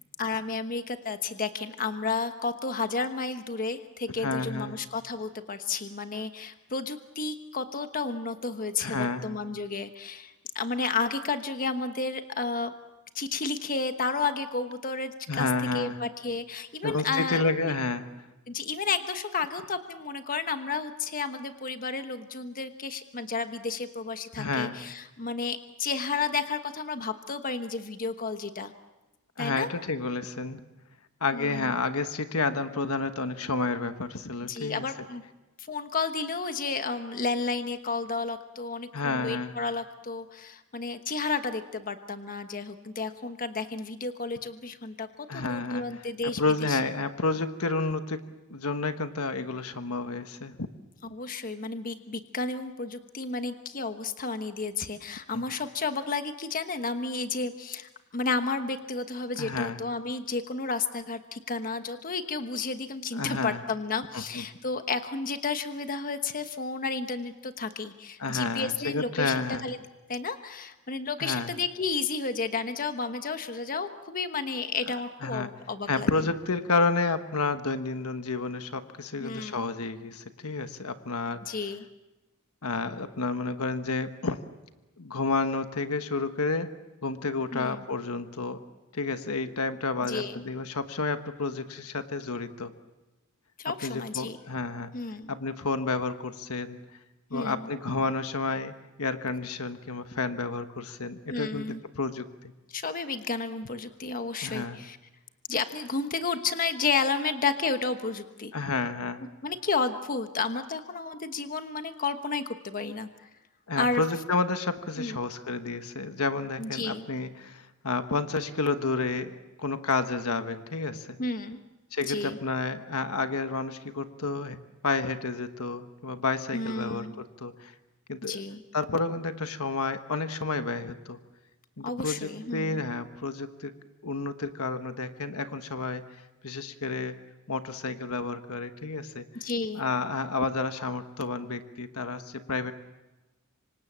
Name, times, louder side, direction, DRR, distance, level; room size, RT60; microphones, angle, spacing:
voice 1, 0.2-12.7 13.1-17.7 18.5-28.7 29.4-29.7 31.3-31.7 34.5-35.2 35.6-46.8 51.1-69.8 70.1-76.1 79.2-79.7 81.4-81.9 87.5-87.8 90.0-90.4 93.6-94.4 94.9-95.3 97.3-97.7 101.3-101.8 102.7-105.0 105.5-108.5 109.4-113.3 113.8-114.0 115.0-115.2 116.6-117.1 121.2-121.6 122.1-122.4 126.5-127.1 128.3-128.6 131.8-132.8 139.4-139.8, left 4 dB, 40° left, 8 dB, 1.2 m, -32 dB
voice 2, 4.2-4.8 8.8-9.2 15.3-16.0 16.8-18.1 24.4-24.8 29.4-30.6 31.2-34.9 38.9-39.5 45.3-45.8 46.2-48.2 48.5-50.7 55.3-55.4 59.4-59.8 63.1-63.6 64.1-64.4 68.2-69.6 71.2-71.5 75.2-75.5 75.9-81.5 82.6-84.4 85.0-86.7 87.0-88.6 88.9-92.7 93.7-94.9 95.3-96.8 97.3-98.7 99.0-101.7 101.9-102.2 104.4-104.8 108.5-109.2 113.7-121.2 121.9-124.6 124.8-127.1 127.4-127.7 128.1-128.4 128.7-131.2 131.8-133.7 134.0-137.1 137.5-139.2 139.7-142.7, left 3 dB, 75° left, 9 dB, 1.3 m, -30 dB
26.5 x 25.0 x 7.4 m, 1.1 s
head